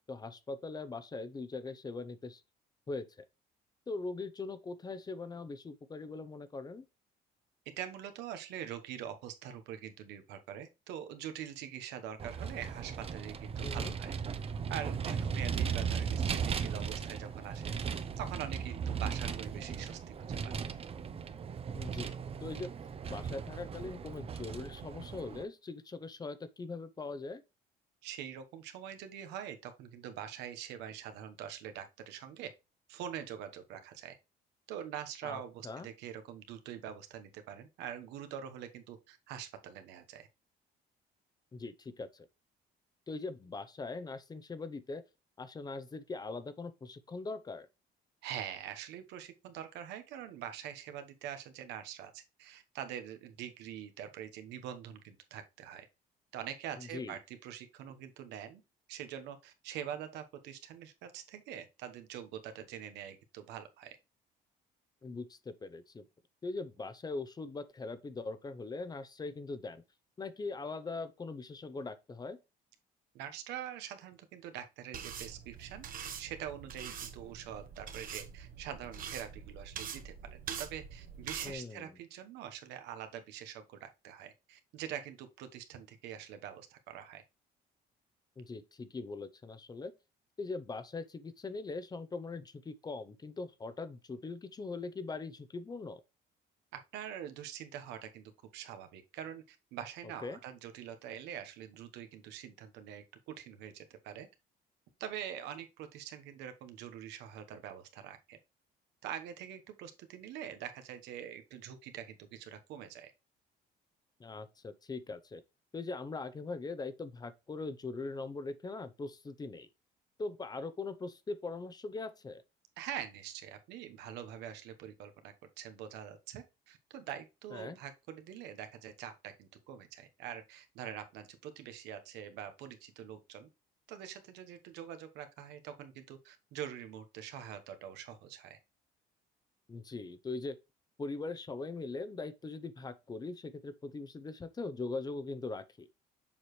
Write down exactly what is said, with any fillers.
তো হাসপাতালে আর বাসায় দুই জায়গায় সেবা নিতে স হয়েছে। তো রোগীর জন্য কোথায় সেবা নেওয়া বেশি উপকারী বলে মনে করেন? এটা মূলত আসলে রোগীর অবস্থার উপর কিন্তু নির্ভর করে। তো জটিল চিকিৎসা দরকার হলে হাসপাতালে কিন্তু ভালো হয়। আর দীর্ঘমেয়াদী বা ধরেন স্থিতিশীল অবস্থায় যখন আসে, তখন অনেকে কিন্তু বাসার পরিবেশেই স্বস্তি খুঁজে পান। জি। তো এই যে বাসায় থাকাকালীন কোনো জরুরি সমস্যা হলে চিকিৎসকের সহায়তা কিভাবে পাওয়া যায়? সেই রকম সময় যদি হয়, তখন কিন্তু বাসায় সেবায় সাধারণত আসলে ডাক্তারের সঙ্গে ফোনে যোগাযোগ রাখা যায়। তো নার্সরা আচ্ছা। অবস্থা দেখে এরকম দ্রুতই ব্যবস্থা নিতে পারেন। আর গুরুতর হলে কিন্তু হাসপাতালে নেওয়া যায়। জি, ঠিক আছে। তো এই যে বাসায় নার্সিং সেবা দিতে আসা নার্সদের কি আলাদা কোনো প্রশিক্ষণ দরকার? হ্যাঁ, আসলেই প্রশিক্ষণ দরকার হয়। কারণ বাসায় সেবা দিতে আসা যে নার্সরা আছে, তাদের ডিগ্রি তারপরে এই যে নিবন্ধন কিন্তু থাকতে হয়। তো অনেকে আছে জি। বাড়তি প্রশিক্ষণও কিন্তু নেন। সেজন্য সেবাদাতা প্রতিষ্ঠানের কাছ থেকে তাদের যোগ্যতাটা জেনে নেয়াই কিন্তু ভালো হয়। বুঝতে পেরেছি। তো এই যে বাসায় ওষুধ বা থেরাপি দরকার হলে নার্সরাই কিন্তু দেন। নাকি আলাদা কোনো বিশেষজ্ঞ ডাকতে হয়? নার্সরা সাধারণত কিন্তু ডাক্তারের যে প্রেসক্রিপশন সেটা অনুযায়ী কিন্তু ঔষধ তারপরে যে সাধারণ থেরাপি গুলো আসলে দিতে পারেন। তবে বিশেষ হুম। থেরাপির জন্য আসলে আলাদা বিশেষজ্ঞ ডাকতে হয়, যেটা কিন্তু প্রতিষ্ঠান থেকেই আসলে ব্যবস্থা করা হয়। জি, ঠিকই বলেছেন আসলে। এই যে বাসায় চিকিৎসা নিলে সংক্রমণের ঝুঁকি কম, কিন্তু হঠাৎ জটিল কিছু হলে কি বাড়ি ঝুঁকিপূর্ণ? আপনার দুশ্চিন্তা হওয়াটা কিন্তু খুব স্বাভাবিক। কারণ বাসায় না ওকে। হঠাৎ জটিলতা এলে আসলে দ্রুতই কিন্তু সিদ্ধান্ত নেওয়া একটু কঠিন হয়ে যেতে পারে। তবে অনেক প্রতিষ্ঠান কিন্তু এরকম জরুরি সহায়তার ব্যবস্থা রাখে। তো আগে থেকে একটু প্রস্তুতি নিলে দেখা যায় যে একটু ঝুঁকিটা কিন্তু কিছুটা কমে যায়। আচ্ছা, ঠিক আছে। তো এই যে আমরা আগেভাগে দায়িত্ব ভাগ করে জরুরি নম্বর রেখে না প্রস্তুতি নেই। তো আরো কোনো প্রস্তুতির পরামর্শ কি আছে? হ্যাঁ, নিশ্চয়ই। আপনি ভালোভাবে আসলে পরিকল্পনা করছেন বোঝা যাচ্ছে। তো দায়িত্ব হ্যাঁ। ভাগ করে দিলে দেখা যায় চাপটা কিন্তু কমে যায়। আর ধরেন আপনার যে প্রতিবেশী আছে বা পরিচিত লোকজন, তাদের সাথে যদি একটু যোগাযোগ রাখা হয় তখন কিন্তু জরুরি মুহূর্তে সহায়তাটাও সহজ হয়। জি। তো এই যে পরিবারের সবাই মিলে দায়িত্ব যদি ভাগ করি সেক্ষেত্রে প্রতিবেশীদের সাথেও যোগাযোগও কিন্তু রাখি।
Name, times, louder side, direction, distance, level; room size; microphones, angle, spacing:
voice 1, 0.1-2.4 2.9-3.2 3.9-6.8 13.6-14.0 21.7-22.7 23.0-27.4 35.2-35.9 41.5-42.3 43.1-45.0 45.4-47.7 56.8-57.2 65.0-66.0 66.4-69.8 70.2-72.4 81.4-81.9 88.4-89.9 90.4-96.0 100.2-100.4 114.2-115.4 115.7-119.7 120.2-122.4 127.5-127.8 139.7-140.6 141.0-145.9, left 3 dB, 25° left, 0.7 m, -41 dB
voice 2, 7.8-14.1 14.7-17.7 18.2-20.5 28.0-32.5 32.9-34.2 34.7-40.3 48.2-55.9 56.3-58.6 58.9-64.0 73.1-75.9 76.2-87.2 96.7-104.3 105.0-108.4 109.0-113.1 122.8-133.5 133.9-138.6, right 10 dB, 90° right, 1.1 m, -44 dB
Vehicle, 12.2-25.4, right 6 dB, 35° right, 0.6 m, -37 dB
sound 1, 74.9-81.5, right 7 dB, 55° right, 1.0 m, -44 dB
7.1 x 4.8 x 3.1 m
cardioid pair, 110°, 17 cm